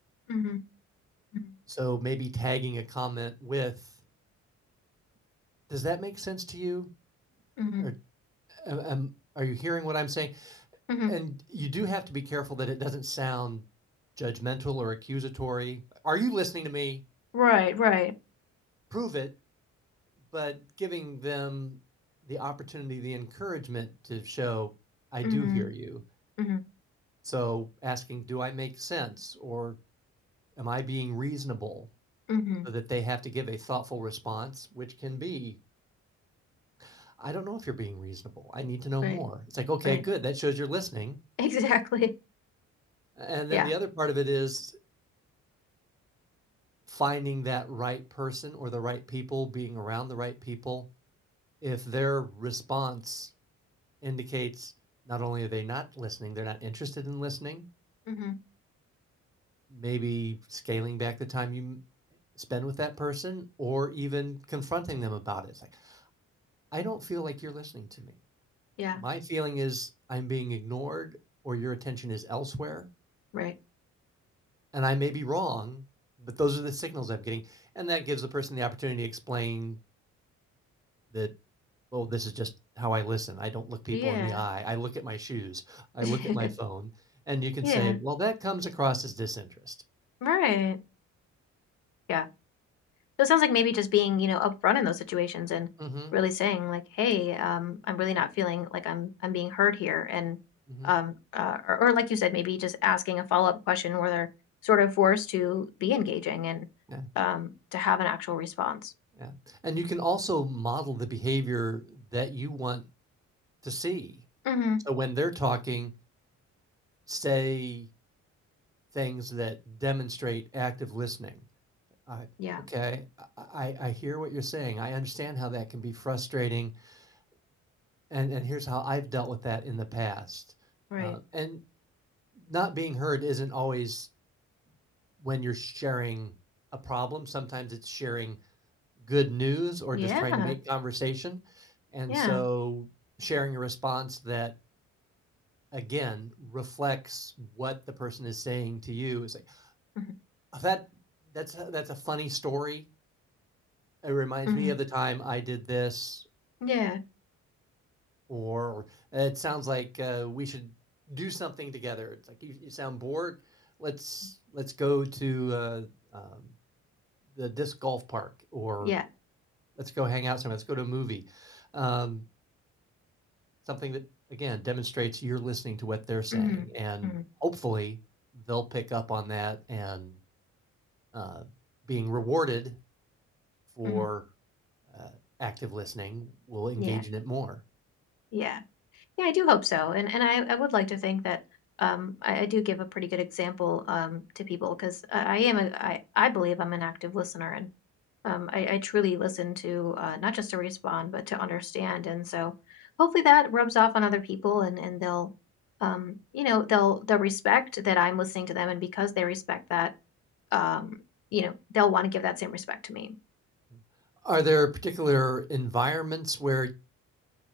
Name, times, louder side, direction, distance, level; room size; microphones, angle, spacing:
voice 1, 0.3-0.6 1.3-1.5 7.6-7.9 10.9-11.1 17.3-18.1 25.2-25.7 26.4-26.6 32.3-32.7 39.0-39.2 39.8-40.0 41.4-42.1 43.5-43.7 58.1-58.4 68.8-69.0 73.3-73.5 83.9-84.4 86.0-86.5 87.6-88.0 90.2-90.8 92.1-92.3 93.2-95.7 96.1-100.4 100.8-104.3 104.6-106.7 107.2-108.9 114.5-114.8 122.4-122.6 130.9-131.2 139.9-140.5 142.1-142.4 150.0-150.1 154.5-154.7 156.6-157.0 168.8-169.0 176.3-176.7 177.0-177.2 183.8-184.1 186.8-187.0 188.3-188.6 189.2-191.4 191.8-197.7 198.2-205.3 205.8-209.9 210.5-211.0 211.3-213.2, left 9 dB, 80° left, 0.5 m, -27 dB
voice 2, 1.7-3.9 5.7-6.9 7.8-7.9 8.5-9.1 9.4-10.6 11.1-13.6 14.2-17.0 18.9-19.3 20.3-21.8 22.2-24.7 25.1-26.0 27.2-29.8 30.6-31.9 32.6-35.6 36.8-41.2 43.2-44.7 46.9-50.8 51.6-53.3 54.0-54.7 55.1-57.7 59.7-61.8 62.5-66.0 66.7-68.1 68.9-71.2 71.4-72.9 74.7-75.8 76.2-79.8 81.1-81.3 81.9-86.9 87.3-89.8 95.8-96.2 100.7-101.0 106.9-107.1 109.2-112.9 113.6-114.2 114.9-115.9 117.1-117.9 118.9-121.4 122.1-122.3 122.5-127.1 128.1-130.4 131.0-131.6 132.4-134.1 135.2-136.3 136.8-138.4 139.1-142.9 143.2-144.5 145.7-149.7 150.5-150.9 151.3-152.9 154.0-156.2 158.3-160.7 161.1-163.3 163.8-166.4 167.4-168.9 169.8-172.2 173.7-174.0 174.3-178.0 178.3-180.2 181.1-181.5 181.9-182.8 183.8-184.2 184.9-187.6 214.2-216.7, right 1 dB, 10° right, 0.3 m, -32 dB
2.9 x 2.1 x 3.0 m
cardioid pair, 90°, 30 cm